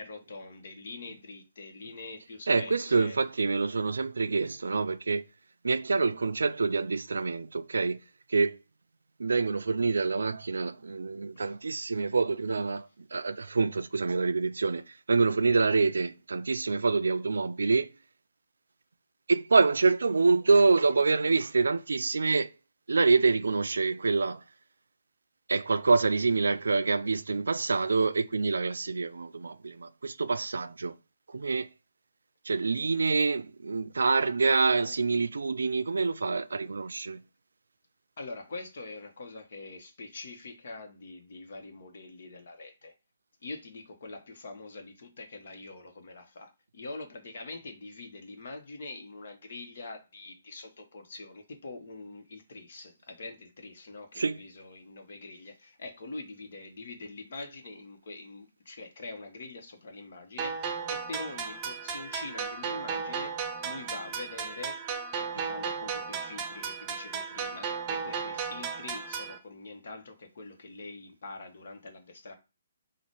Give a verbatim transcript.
rotonde, linee dritte, linee più Eh, questo spesse. infatti me lo sono sempre chiesto, no? Perché mi è chiaro il concetto di addestramento, ok? Che vengono fornite alla macchina mh, tantissime foto di una, ma- a- appunto, scusami la ripetizione, vengono fornite alla rete tantissime foto di automobili e poi a un certo punto, dopo averne viste tantissime, la rete riconosce che quella è qualcosa di simile a che che ha visto in passato e quindi la classifica come automobile. Ma questo passaggio, come, cioè linee, mh, targa, similitudini, come lo fa a riconoscere? Allora, questo è una cosa che è specifica di, di vari modelli della rete. Io ti dico quella più famosa di tutte che è la Iolo, come la fa. Iolo praticamente divide l'immagine in una griglia di, di sottoporzioni, tipo un- il tris, hai presente il tris, no? Che è Sì. diviso in nove griglie. Ecco, lui divide, divide l'immagine, in que- in- cioè crea una griglia sopra l'immagine e per ogni porzioncino dell'immagine lui va a vedere, ti fanno appunto dei filtri che ti dicevo prima, e questi filtri sono con nient'altro che quello che lei impara durante l'addestramento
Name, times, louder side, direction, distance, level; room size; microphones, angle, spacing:
voice 1, 0.0-3.2 11.4-11.5 38.2-42.9 43.4-64.8 65.2-72.3, left 3 dB, 65° left, 1.2 m, -44 dB
voice 2, 2.5-5.2 5.6-8.0 8.3-8.6 9.2-17.9 19.3-22.5 22.9-24.4 25.5-30.9 31.3-31.7 32.5-37.2 54.2-54.4, right 4 dB, 80° right, 0.3 m, -26 dB
sound 1, 60.4-69.4, right 6 dB, 25° right, 0.7 m, -35 dB
4.0 x 2.5 x 4.7 m
hypercardioid pair, 140°, 0 cm